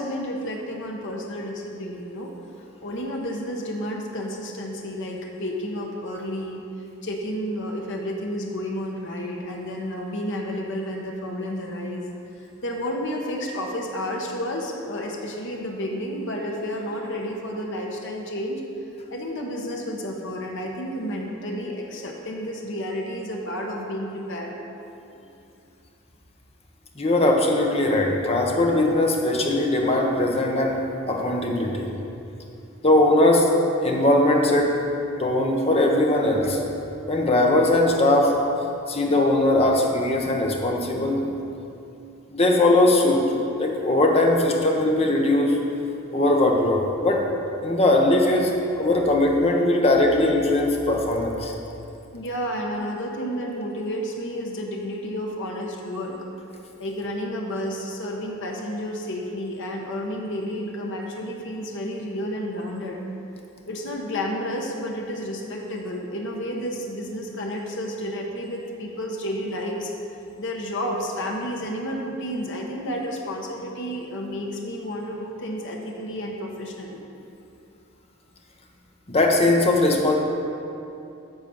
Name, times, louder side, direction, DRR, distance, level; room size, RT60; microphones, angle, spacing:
voice 1, 0.0-2.3 2.8-6.6 7.0-12.1 12.4-18.6 19.1-24.6 52.1-56.2 56.8-63.0 63.7-69.9 70.4-77.0, equal, 60° left, 0 dB, 1.0 m, -31 dB
voice 2, 27.0-30.8 31.1-31.9 32.8-33.5 33.8-34.8 35.2-36.6 37.1-38.4 38.9-41.3 42.3-43.3 43.6-45.6 46.1-47.3 47.6-51.5 79.1-80.1, left 1 dB, 30° left, 1 dB, 1.0 m, -20 dB
10.5 x 4.0 x 7.1 m, 2.7 s
head